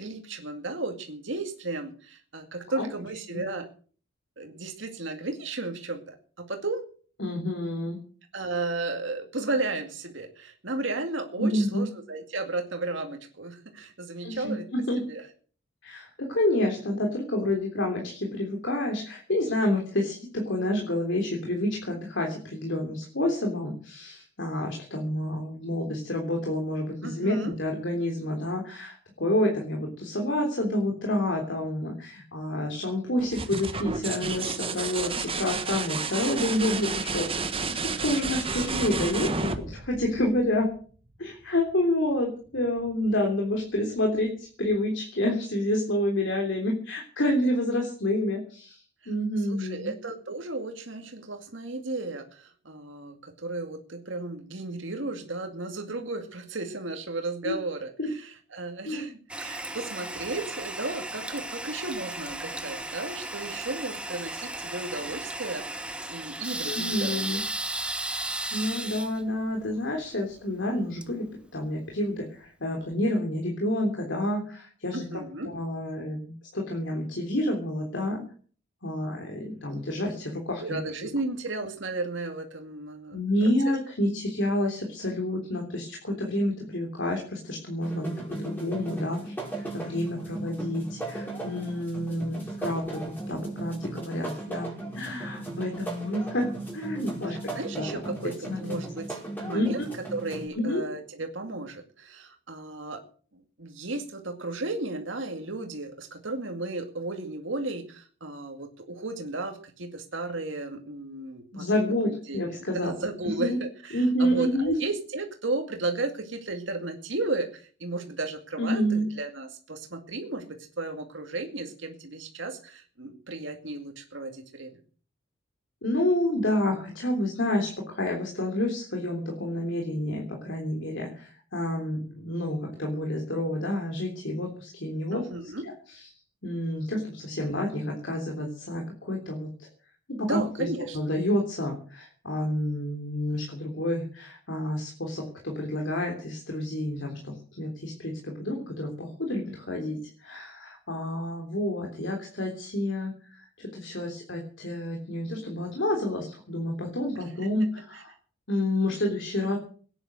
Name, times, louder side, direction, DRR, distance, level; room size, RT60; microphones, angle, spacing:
voice 1, 0.0-3.7 4.4-6.8 8.3-14.7 15.1-15.2 27.0-27.5 49.0-49.1 49.5-59.1 59.4-67.4 74.9-75.5 80.6-83.5 97.2-99.8 100.1-103.0 103.6-111.7 112.0-124.8 135.1-135.7 140.2-141.1 157.2-157.5 157.9-158.0, right 2 dB, 70° right, 4 dB, 2.3 m, -34 dB
voice 2, 7.2-8.0 11.4-11.8 14.2-15.0 15.8-40.7 41.2-48.8 49.0-49.9 57.4-57.5 58.0-58.1 58.8-59.0 66.6-67.4 68.5-71.2 71.5-75.0 75.4-78.2 78.8-80.8 83.1-97.4 97.7-97.9 98.5-98.8 99.5-99.8 100.5-100.8 111.5-112.9 113.4-113.6 113.9-114.7 118.6-119.0 125.8-135.2 135.6-135.7 136.4-139.7 140.2-140.7 140.9-158.1 158.5-159.6, left 1 dB, 70° left, 1 dB, 3.4 m, -29 dB
sound 1, 33.2-40.8 42.5-43.1, right 4 dB, 30° right, 1.5 m, -31 dB
Toilet flush, 59.3-71.9, right 2 dB, 5° right, 1.1 m, -35 dB
sound 2, 87.8-100.4, right 2 dB, 10° left, 5.5 m, -37 dB
18.0 x 10.0 x 6.4 m, 0.43 s
head